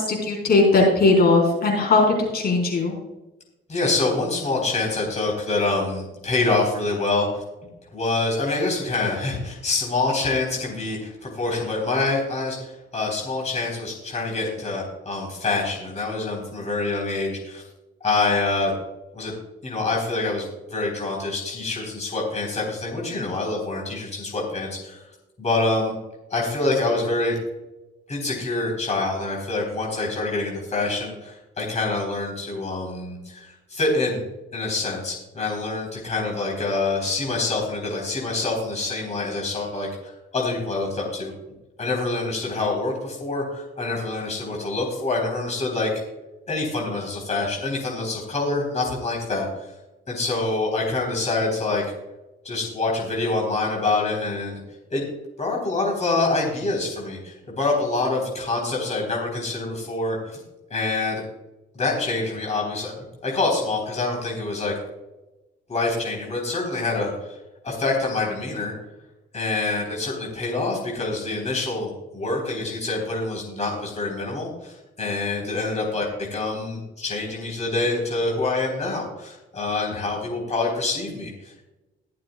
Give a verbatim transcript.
did you take that paid off, and how did it change you? Yeah, so one small chance I took that um paid off really well was, I mean, I guess we kind of small chance can be proportional, but in my eyes, uh, small chance was trying to get into um, fashion, and that was um, from a very young age. I uh, was a, you know, I feel like I was very drawn to just t-shirts and sweatpants type of thing, which you know, I love wearing t-shirts and sweatpants. But um, I feel like I was very insecure child, and I feel like once I started getting into fashion, I kind of learned to um, fit in in a sense, and I learned to kind of like uh, see myself in a good light, see myself in the same light as I saw like other people I looked up to. I never really understood how it worked before. I never really understood what to look for. I never understood like any fundamentals of fashion, any fundamentals of color, nothing like that. And so I kind of decided to like just watch a video online about it, and it brought up a lot of uh, ideas for me. It brought up a lot of concepts I'd never considered before, and that changed me, obviously. I call it small because I don't think it was like life changing, but it certainly had a effect on my demeanor, and it certainly paid off because the initial work, I guess you could say, I put in was not was very minimal, and it ended up like become changing me to the day to who I am now, uh, and how people probably perceive me.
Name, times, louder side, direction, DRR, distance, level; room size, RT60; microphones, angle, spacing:
voice 1, 0.0-2.9, left 3 dB, 50° left, 0 dB, 4.2 m, -19 dB
voice 2, 3.7-7.4 7.9-17.6 18.0-18.7 19.1-19.3 19.6-26.0 26.3-27.4 28.1-34.2 34.5-41.3 41.8-45.9 46.5-49.7 50.1-51.8 52.4-54.6 54.9-55.1 55.4-60.4 60.7-61.2 61.7-62.9 63.2-64.7 65.7-67.4 67.6-68.7 69.3-81.6, left 3 dB, 35° left, -1 dB, 3.8 m, -26 dB
22.5 x 7.5 x 2.3 m, 1.0 s
cardioid pair, 90°, 20 cm